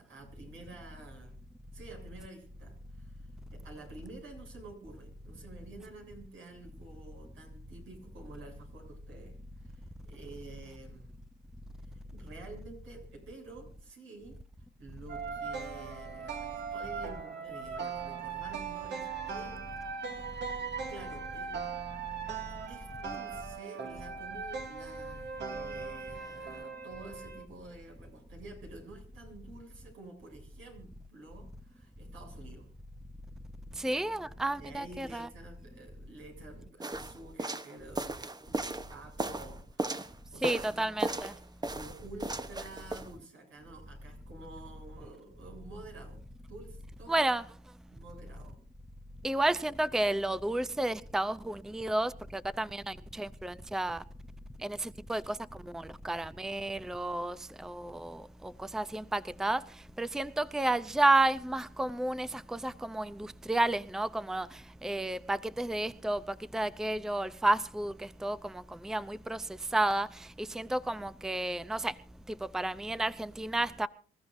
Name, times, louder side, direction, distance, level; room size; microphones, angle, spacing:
voice 1, 0.0-1.4 1.7-11.2 11.8-14.4 14.8-20.1 20.9-21.5 22.7-32.7 34.5-38.6 38.9-40.9 41.7-47.3 47.9-48.6, right 3 dB, 80° right, 7.7 m, -50 dB
sound 1, 15.1-27.4, right 5 dB, 60° right, 2.3 m, -39 dB
voice 2, 33.7-35.3 40.4-41.3 47.1-47.4 49.2-54.0 54.6-55.4 55.6-72.0 72.3-73.9, right 2 dB, ahead, 0.6 m, -32 dB
Footsteps In Squeaky Shoes, 36.8-40.1 40.4-41.4 41.6-43.1, right 2 dB, 20° right, 1.0 m, -36 dB
26.5 x 14.0 x 2.7 m
cardioid pair, 90°, 20 cm